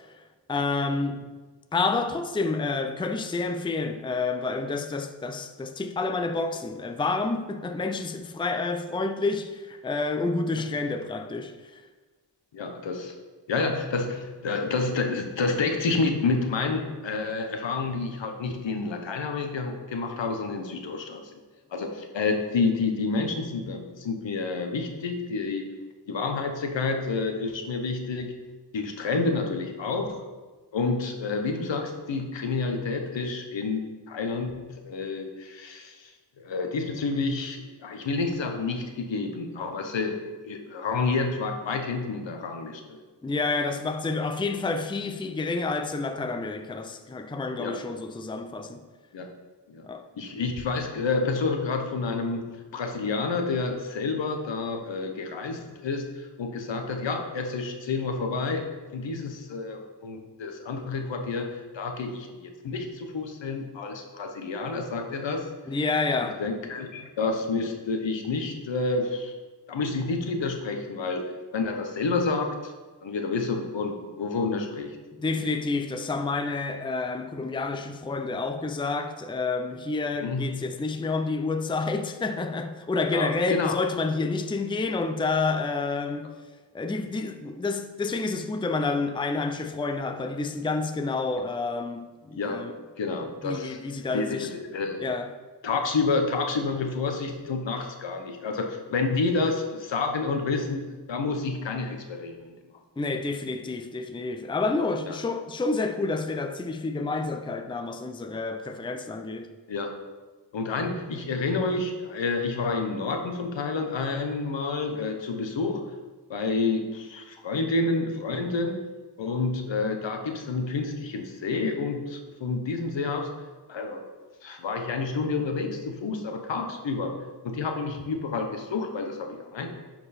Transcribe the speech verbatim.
Ähm, aber trotzdem äh, könnte ich sehr empfehlen, äh, weil das, das, das, das tickt alle meine Boxen. Äh, warm, Menschen sind frei, äh, freundlich äh, und gute Strände praktisch. Ja, das, ja, ja, das, das, das, das deckt sich mit, mit meinen äh, Erfahrungen, die ich halt nicht in Lateinamerika gemacht habe, sondern in Südostasien. Also äh, die, die, die Menschen sind, sind mir wichtig, die, die Warmherzigkeit äh, ist mir wichtig, die Strände natürlich auch. Und äh, wie du sagst, die Kriminalität ist in Thailand äh, äh, diesbezüglich, ja, ich will nicht sagen nicht gegeben, aber sie rangiert weit, weit hinten in der Rangliste. Ja, ja, das macht Sinn. Auf jeden Fall viel, viel geringer als in Lateinamerika. Das kann man, glaube ich, ja. schon so zusammenfassen. Ja, ja. ja. Ich, ich weiß äh, persönlich gerade von einem Brasilianer, der selber da äh, gereist ist und gesagt hat, ja, jetzt ist zehn Uhr vorbei, in dieses äh, und das andere Quartier, da gehe ich jetzt nicht zu Fuß hin. Als Brasilianer sagt er das. Ja, ja. Ich denke, das müsste ich nicht, äh, da müsste ich nicht widersprechen, weil wenn er das selber sagt, dann wird er wissen, wovon er spricht. Definitiv, das haben meine ähm, kolumbianischen Freunde auch gesagt. Ähm, hier mhm. geht es jetzt nicht mehr um die Uhrzeit. Oder generell ja, genau. sollte man hier nicht hingehen. Und da, ähm, die, die, das, deswegen ist es gut, wenn man dann einheimische Freunde hat, weil die wissen ganz genau, ähm, ja, genau. Das, wie, wie sie da sich... Äh, ja. tagsüber, tagsüber bevorsichtigt und nachts gar nicht. Also wenn die das sagen und wissen, da muss ich keine Experimente machen. Nee, definitiv, definitiv. Aber nur, ja. schon, schon sehr cool, dass wir da ziemlich viel Gemeinsamkeiten haben, was unsere Präferenzen angeht. Ja, und ein, ich erinnere mich, ich war im Norden von Thailand einmal äh, zu Besuch bei Freundinnen, Freunden und äh, da gibt es einen künstlichen See und von diesem See aus äh, war ich eine Stunde unterwegs zu Fuß, aber tagsüber. Und die haben mich überall gesucht, weil das habe ich allein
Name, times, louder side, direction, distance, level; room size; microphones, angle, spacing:
voice 1, 0.5-1.3 1.7-11.5 43.2-48.9 49.9-50.0 65.7-66.4 75.2-86.3 86.7-92.7 93.4-94.5 95.0-95.3 103.0-109.5, left 3 dB, 10° left, 0.5 m, -29 dB
voice 2, 12.5-13.1 13.5-21.4 21.7-25.6 26.1-28.4 28.7-30.2 30.7-36.1 36.4-40.2 40.4-43.0 47.6-47.8 49.1-49.3 49.7-49.8 50.2-58.6 58.9-65.4 66.4-69.3 69.7-72.7 73.0-75.0 80.2-80.5 83.1-83.8 92.3-92.6 93.0-93.8 94.1-95.0 95.6-102.5 105.1-105.2 109.7-109.9 110.5-115.8 116.3-118.8 119.2-123.3 123.7-124.0 124.4-127.1 127.4-129.7, left 3 dB, 80° left, 1.1 m, -29 dB
10.5 x 4.5 x 4.3 m
wide cardioid pair, 80°, 44 cm